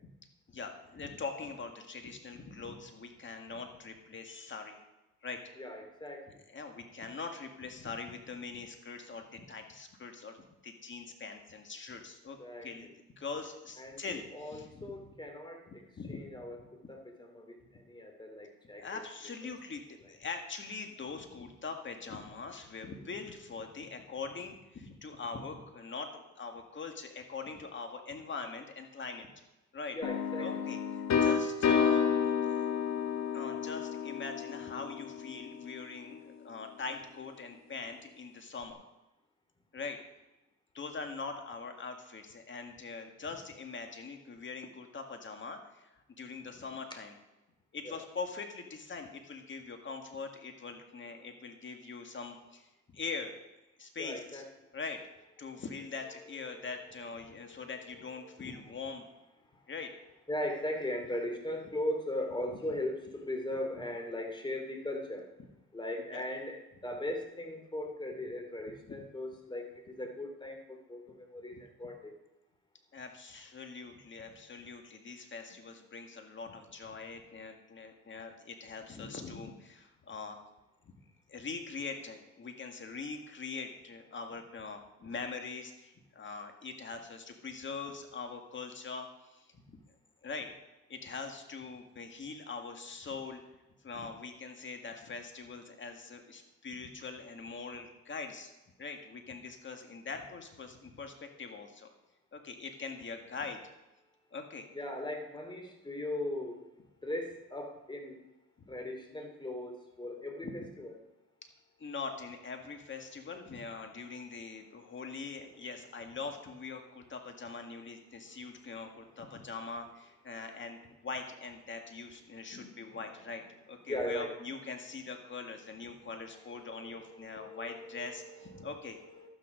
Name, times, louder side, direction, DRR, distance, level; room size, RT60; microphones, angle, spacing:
voice 1, 0.5-4.8 5.2-5.4 6.5-12.9 13.2-14.8 16.0-16.7 18.8-29.3 29.7-30.0 30.4-32.1 32.5-32.7 33.3-38.8 39.7-40.0 40.7-45.9 46.2-47.1 47.7-53.3 53.8-54.4 54.7-55.0 55.4-59.1 59.7-59.9 66.1-66.2 68.9-69.0 72.9-80.4 80.8-81.0 81.3-89.8 90.2-90.5 90.9-93.4 93.8-98.5 98.8-101.9 102.3-103.6 104.3-104.7 111.8-129.0, left 4 dB, 40° left, 5 dB, 1.9 m, -43 dB
voice 2, 5.6-6.4 12.4-12.9 13.8-19.0 20.0-20.1 22.9-23.1 29.9-30.6 47.8-48.0 54.0-54.5 55.5-55.6 56.4-58.4 60.3-65.3 65.7-72.2 78.9-79.1 104.7-106.6 107.0-108.2 108.7-111.0 122.5-123.0 123.9-124.3 126.6-129.3, left 1 dB, 15° left, 3 dB, 2.7 m, -39 dB
sound 1, 30.0-35.7, left 7 dB, 65° left, 1.4 m, -30 dB
12.0 x 9.2 x 5.1 m, 0.96 s
cardioid pair, 90°, 30 cm